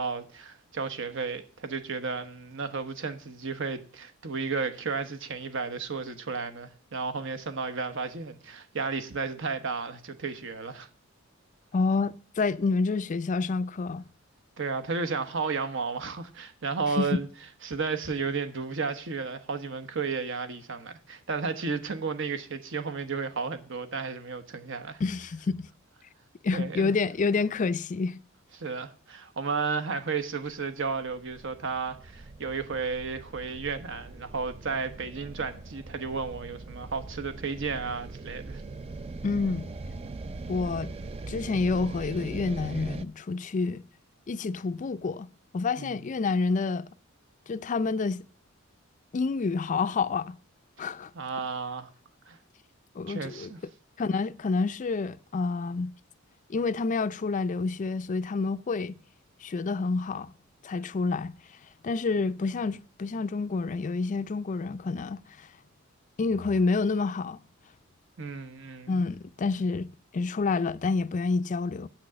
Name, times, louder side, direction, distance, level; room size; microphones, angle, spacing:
voice 1, 0.0-10.9 14.6-17.3 17.6-25.0 26.5-26.9 28.6-38.6 45.8-46.0 51.1-51.9 52.3-52.4 53.1-53.6 68.2-69.0, right 4 dB, 65° right, 1.1 m, -33 dB
voice 2, 11.7-14.0 17.0-17.1 25.0-25.7 26.4-28.2 39.2-39.7 40.5-40.9 41.3-43.8 44.3-45.3 45.5-46.9 47.5-48.2 49.1-50.4 50.8-51.1 53.0-53.5 54.0-55.9 56.5-59.0 59.4-60.3 60.6-61.3 61.8-65.5 66.2-67.4 68.9-69.9 70.1-71.9, left 4 dB, 35° left, 0.4 m, -28 dB
sound 1, 30.5-43.0, right 3 dB, 30° right, 0.4 m, -41 dB
8.7 x 6.1 x 7.6 m
head